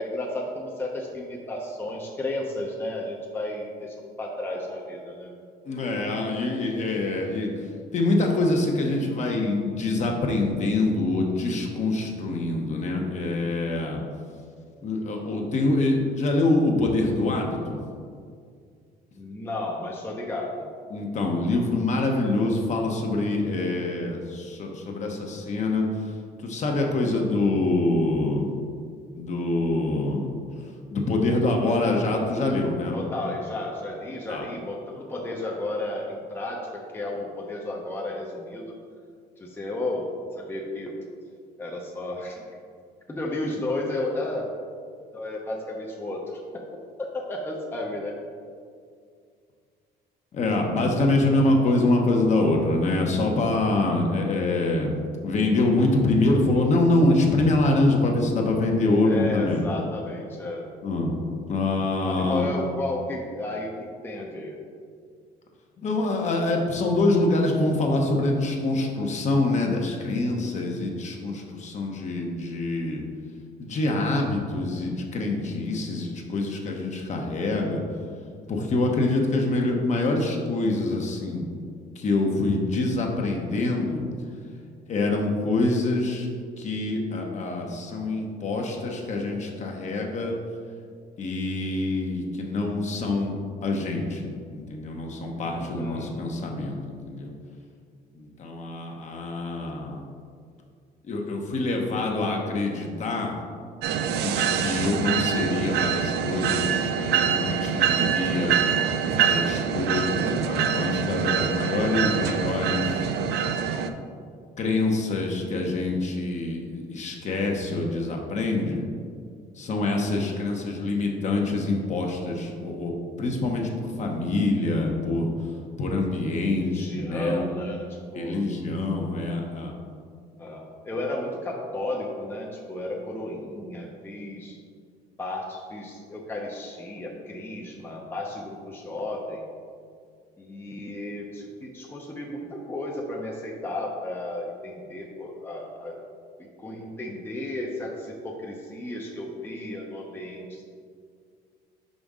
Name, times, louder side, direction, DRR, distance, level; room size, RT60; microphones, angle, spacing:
voice 1, 0.0-5.3 19.2-20.7 32.9-38.7 39.4-40.1 40.4-41.0 41.6-42.5 43.1-44.5 45.1-48.2 59.0-60.7 62.1-64.6 95.4-96.2 109.0-109.8 126.4-128.5 130.4-134.6 135.2-139.4 140.4-146.0 146.4-150.6, left 2 dB, 15° left, -1 dB, 0.7 m, -33 dB
voice 2, 5.7-7.5 7.9-14.0 14.8-17.8 20.9-26.1 26.4-28.6 29.2-30.3 30.9-33.0 34.3-34.5 50.3-59.6 60.8-61.2 61.5-62.5 65.8-73.0 73.6-77.8 78.5-81.5 81.9-84.0 84.9-86.3 86.6-90.3 91.2-93.3 93.6-97.3 98.1-100.1 101.0-103.4 104.2-108.6 109.1-113.1 114.6-118.8 119.6-122.9 123.2-125.3 125.8-127.4 128.1-129.7, left 2 dB, 45° left, 1 dB, 0.9 m, -25 dB
GE locomotive, 103.8-113.9, right 7 dB, 75° right, 0.4 m, -25 dB
5.2 x 5.1 x 3.6 m, 2.2 s
cardioid pair, 110°, 17 cm